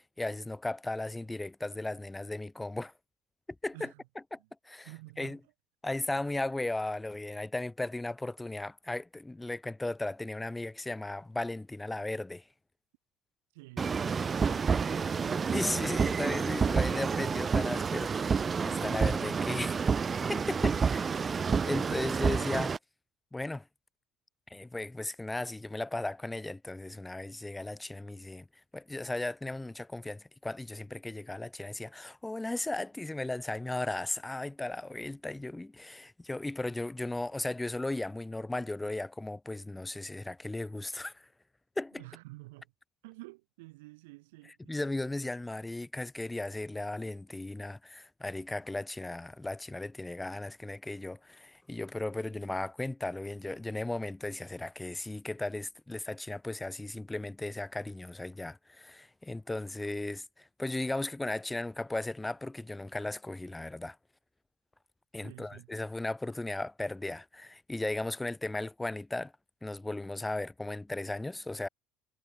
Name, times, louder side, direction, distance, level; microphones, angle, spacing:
voice 1, 0.2-2.9 3.6-3.9 4.3-4.4 4.7-4.9 5.2-5.4 5.8-12.4 15.5-19.8 20.3-20.9 21.6-22.7 23.3-23.6 24.5-28.5 28.7-41.2 41.8-42.0 44.7-64.0 65.1-69.3 69.6-71.7, left 2 dB, 10° left, 2.3 m, -36 dB
voice 2, 3.7-4.0 4.4-4.5 4.8-5.4 13.5-15.5 42.0-42.7 43.0-44.7 65.2-65.7, right 23 dB, 80° right, 4.8 m, -50 dB
sound 1, 13.8-22.8, right 5 dB, 30° right, 1.4 m, -29 dB
hypercardioid pair, 80°, 0 cm